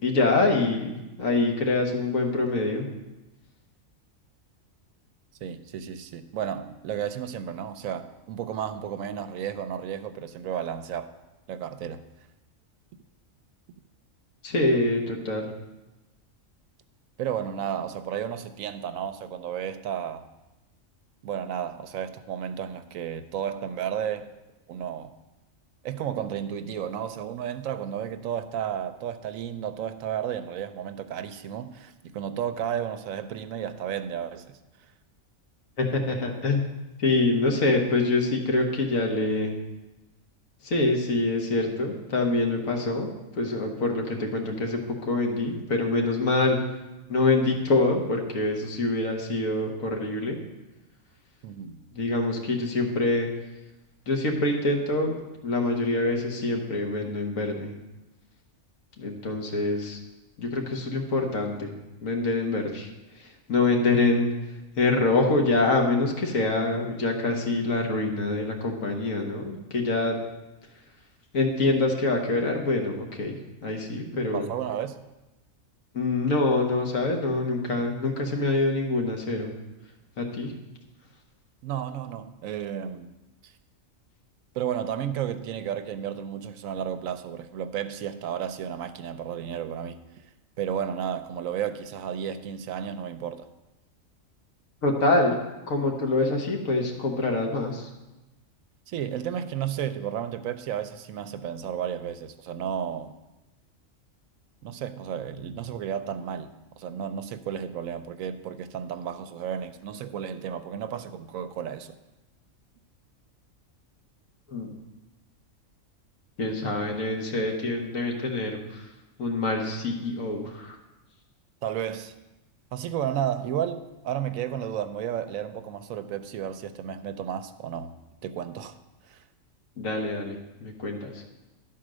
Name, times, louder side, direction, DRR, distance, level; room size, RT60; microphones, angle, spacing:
voice 1, 0.0-2.9 14.4-15.5 35.8-36.7 37.0-39.6 40.6-46.6 47.1-50.4 51.9-53.3 54.1-55.2 55.4-57.8 59.0-60.0 60.4-61.7 62.0-62.9 63.2-64.3 64.8-70.2 71.3-74.5 75.9-79.5 80.2-80.5 94.8-95.3 95.7-97.9 114.5-114.8 116.4-118.9 119.2-120.8 129.8-131.2, left 2 dB, 75° left, 2 dB, 1.7 m, -25 dB
voice 2, 5.4-11.1 11.5-12.0 17.2-20.3 21.2-24.3 24.7-25.1 25.8-34.6 51.4-51.8 74.1-75.0 81.6-83.1 83.4-83.5 84.5-90.0 90.6-93.5 98.9-103.2 104.6-106.5 106.8-112.0 121.6-122.1 122.7-127.9 128.2-128.8 129.1-129.2, right 9 dB, 80° right, 10 dB, 1.0 m, -32 dB
11.5 x 4.3 x 6.2 m, 1.0 s
omnidirectional pair, 1.4 m